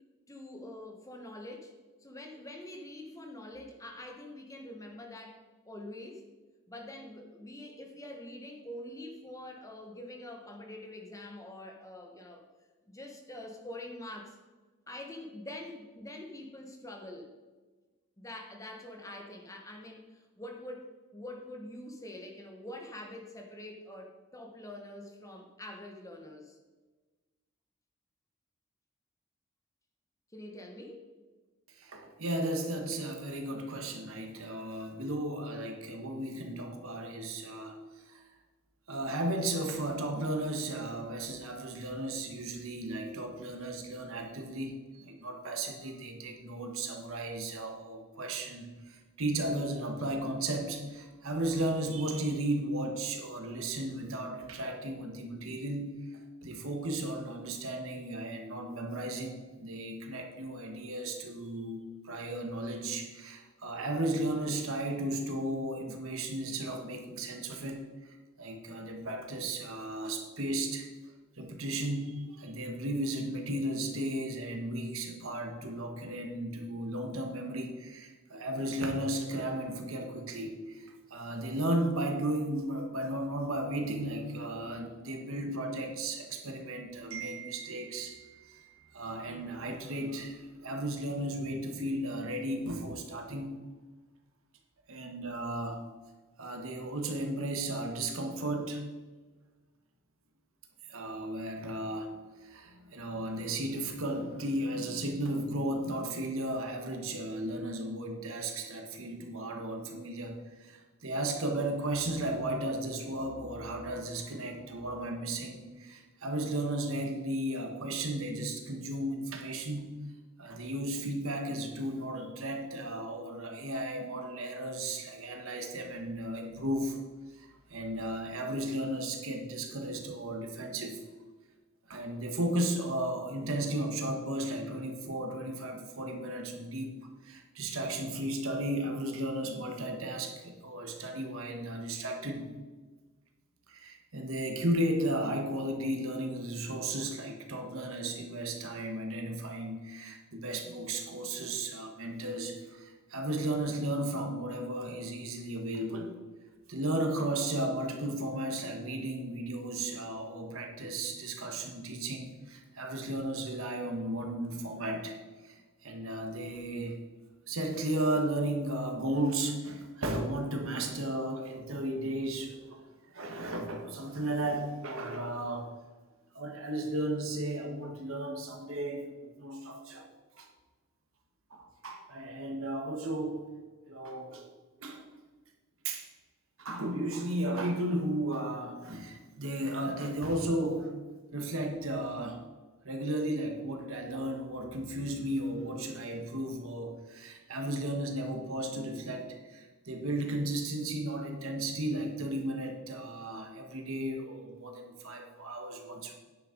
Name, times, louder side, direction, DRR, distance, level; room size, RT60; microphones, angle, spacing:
voice 1, 0.3-1.7 2.0-5.4 5.6-6.2 6.7-12.4 12.9-14.4 14.9-17.3 18.2-26.6 30.3-31.1, left 1 dB, 15° left, 3 dB, 1.0 m, -45 dB
voice 2, 31.8-37.8 38.1-38.2 38.9-56.0 56.4-70.9 71.4-93.6 94.9-95.8 96.4-98.8 100.9-119.9 120.4-127.0 127.3-131.0 131.9-136.9 137.2-142.5 143.7-156.1 156.7-165.2 165.4-167.0 167.5-172.8 173.1-175.7 176.3-180.1 180.3-180.5 181.5-183.5 183.9-184.5 184.8-185.0 185.8-186.1 186.6-190.9 191.3-192.4 192.8-206.1, right 1 dB, 65° right, 3 dB, 1.5 m, -35 dB
9.7 x 6.6 x 5.2 m, 1.3 s
head